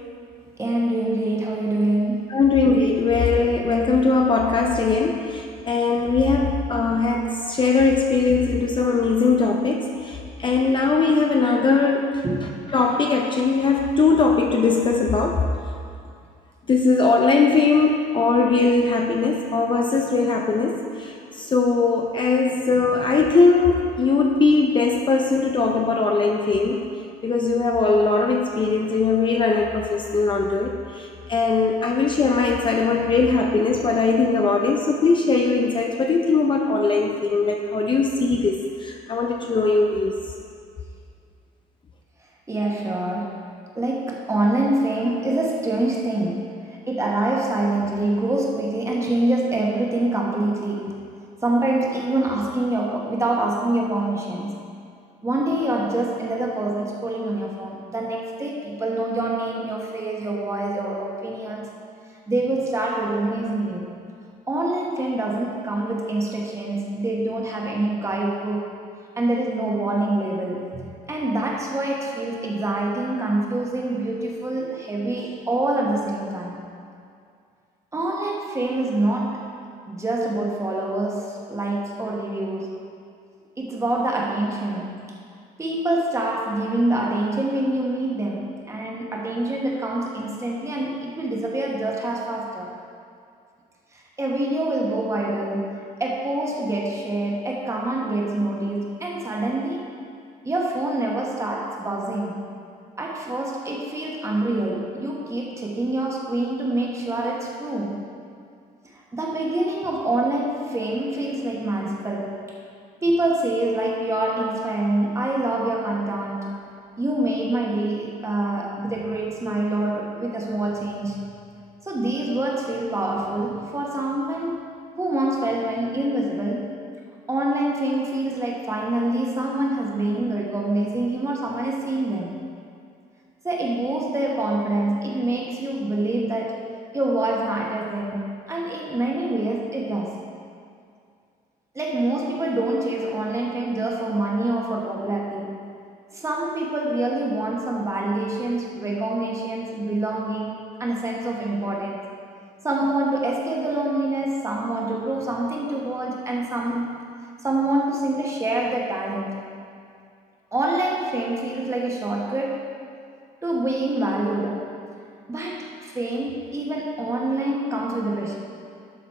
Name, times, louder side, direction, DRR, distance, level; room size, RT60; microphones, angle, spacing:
voice 1, 0.6-2.4 12.2-12.5 42.5-43.4 43.7-51.0 51.4-54.5 55.2-61.7 62.3-63.9 64.5-68.8 69.2-70.8 71.1-76.6 77.9-79.5 79.9-82.7 83.6-85.1 85.6-92.7 93.9-99.9 100.4-102.4 103.0-108.0 108.9-112.4 113.0-116.5 117.0-121.2 121.8-124.6 125.0-126.8 127.3-132.4 133.4-136.6 136.9-140.2 141.7-145.6 146.1-152.0 152.6-156.9 157.4-159.4 160.5-162.7 163.4-164.7 165.3-168.4, right 1 dB, 15° right, -2 dB, 1.2 m, -25 dB
voice 2, 2.3-12.2 12.7-15.5 16.7-26.8 27.2-40.1, left 4 dB, 30° left, 2 dB, 0.5 m, -20 dB
11.5 x 4.1 x 4.3 m, 2.3 s
cardioid pair, 110°, 17 cm